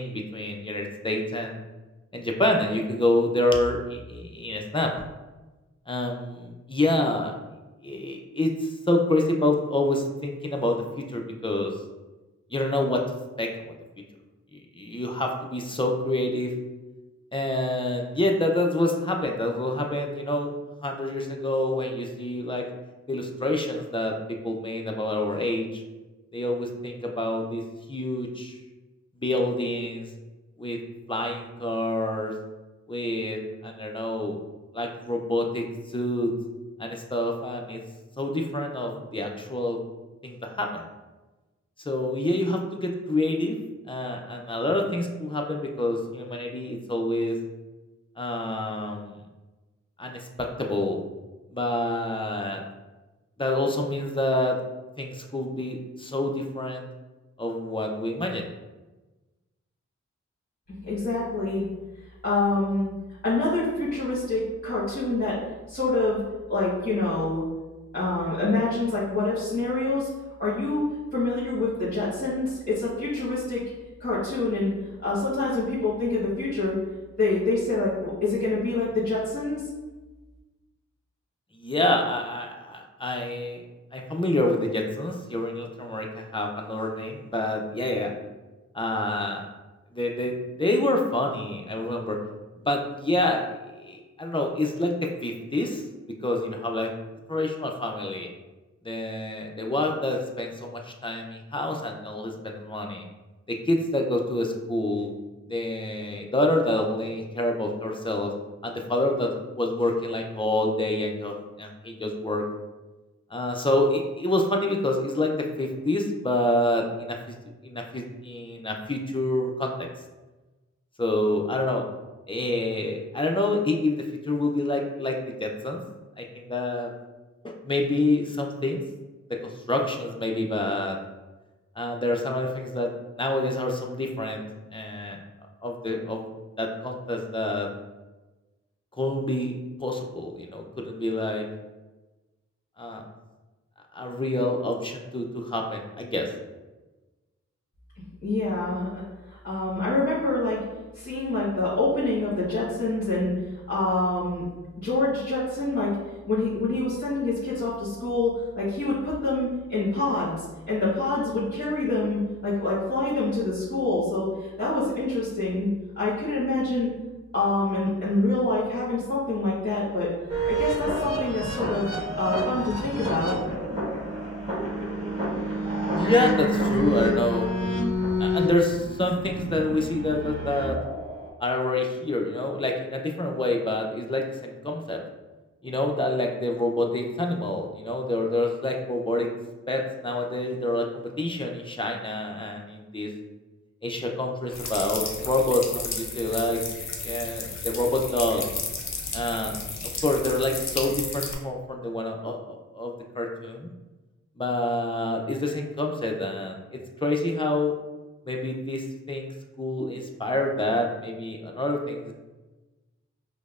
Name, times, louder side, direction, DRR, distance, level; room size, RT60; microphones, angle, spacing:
voice 1, 0.0-1.6 2.1-4.9 5.9-7.4 7.8-11.7 12.5-13.0 13.4-13.7 14.7-16.5 17.3-20.5 20.8-22.6 23.1-24.1 24.4-25.8 26.3-27.6 27.9-28.6 29.2-30.1 30.6-30.8 31.1-32.3 32.9-34.4 34.7-35.6 35.9-36.3 36.8-37.8 38.2-39.8 40.2-40.8 41.9-43.6 43.9-47.4 48.2-49.1 50.0-51.0 51.5-52.6 53.4-54.6 55.0-56.9 57.4-58.5 81.5-83.6 83.9-88.1 88.7-89.5 89.9-92.2 92.6-93.5 93.8-95.8 96.2-96.9 97.3-98.3 98.8-103.0 103.5-105.1 105.5-108.3 108.6-112.4 113.3-117.2 117.6-119.9 121.0-121.9 122.3-125.8 126.2-126.9 127.4-128.8 129.3-131.0 131.8-132.9 133.2-134.5 134.7-135.2 135.6-136.2 136.6-137.7 139.0-141.4 142.8-143.1 143.9-146.3 175.9-177.5 178.2-180.8 181.4-185.0 185.6-189.3 189.7-190.9 191.2-193.1 193.8-196.6 197.0-198.4 199.1-199.5 199.8-203.7 204.4-207.8 208.3-209.3 209.6-212.1, left 1 dB, 20° left, 2 dB, 0.5 m, -27 dB
voice 2, 60.9-61.6 62.2-62.9 63.2-65.4 65.7-66.2 66.5-67.4 67.9-70.1 70.4-70.8 71.1-73.6 74.0-74.7 75.0-76.7 77.2-79.7 148.2-148.9 149.3-150.6 150.9-153.3 153.7-154.4 154.8-155.9 156.3-165.7 165.9-166.9 167.3-170.1 170.5-171.9 172.2-173.4, left 2 dB, 35° left, -10 dB, 1.2 m, -26 dB
sound 1, 170.3-181.3, equal, 25° right, 1.4 m, -28 dB
sound 2, 194.5-201.3, left 4 dB, 65° left, 0.6 m, -33 dB
5.0 x 2.1 x 2.4 m, 1.2 s
wide cardioid pair, 45°, 29 cm